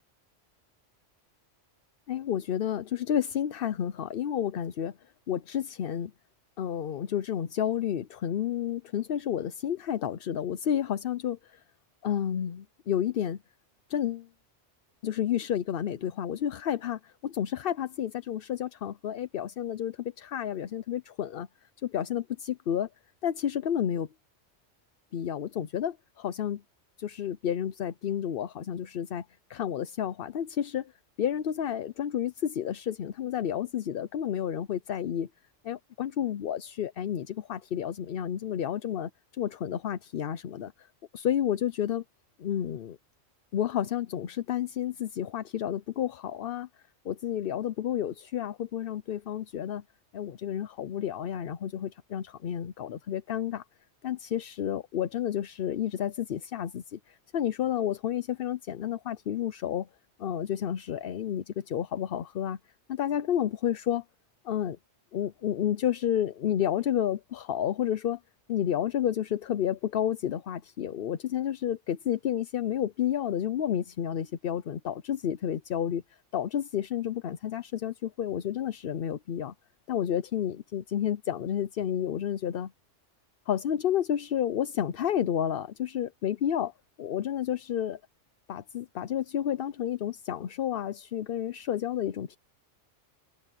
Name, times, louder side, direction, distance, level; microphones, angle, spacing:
voice 1, 2.1-5.0 5.3-6.1 6.6-11.6 12.0-13.4 13.9-14.3 15.0-21.5 21.8-22.9 23.2-24.1 25.1-26.6 27.0-29.2 29.5-30.9 31.2-35.3 35.6-40.7 41.1-42.0 42.4-43.0 43.5-46.7 47.0-49.8 50.1-53.6 54.0-59.9 60.2-62.6 62.9-64.0 64.4-64.8 65.1-68.2 68.5-76.0 76.3-79.5 79.9-82.7 83.5-86.7 87.0-88.0 88.5-92.4, left 10 dB, 55° left, 0.8 m, -30 dB
omnidirectional pair, 1.3 m